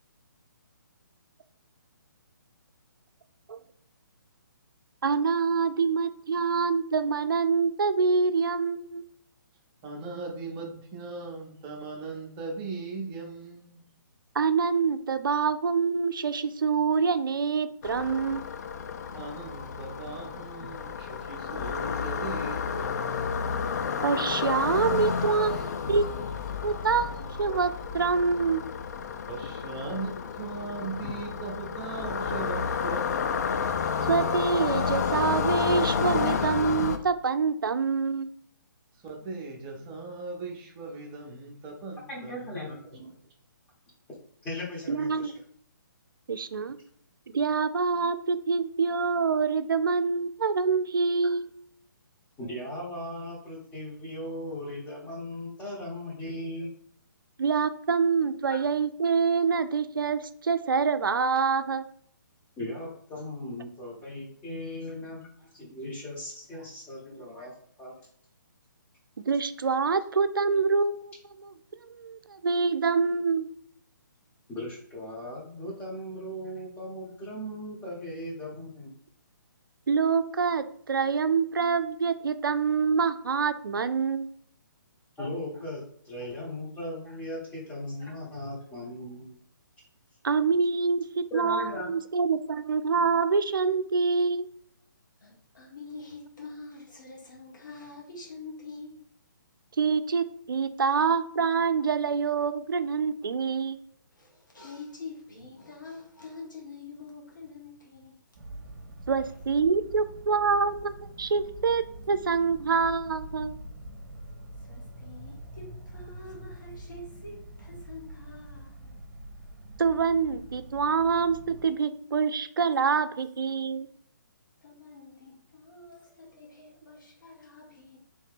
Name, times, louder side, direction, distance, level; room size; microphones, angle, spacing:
voice 1, 5.0-9.0 14.4-18.5 24.0-26.3 26.6-27.1 27.4-28.6 34.0-38.3 44.9-45.3 46.3-46.8 47.3-51.5 57.4-61.9 69.3-71.1 71.4-71.5 71.9-73.5 79.9-84.3 90.2-94.5 99.8-103.8 109.1-113.6 119.8-123.9, right 5 dB, 75° right, 0.4 m, -26 dB
voice 2, 9.8-13.8 19.1-23.5 29.3-33.6 38.9-42.7, right 3 dB, 25° right, 0.8 m, -39 dB
sound 1, 17.8-37.0, left 6 dB, 50° left, 0.4 m, -31 dB
voice 3, 42.1-43.1 44.4-45.3 52.4-56.7 58.5-58.6 62.6-67.5 67.8-67.9 74.5-78.9 85.2-89.3 91.3-92.0, left 1 dB, 15° left, 1.2 m, -38 dB
voice 4, 95.2-99.0 104.1-108.1 109.2-109.3 114.6-118.9 124.6-128.0, left 3 dB, 65° left, 1.2 m, -45 dB
sound 2, 108.4-121.7, right 1 dB, 60° right, 0.7 m, -44 dB
3.1 x 2.7 x 3.5 m
figure-of-eight pair, 140°, 11 cm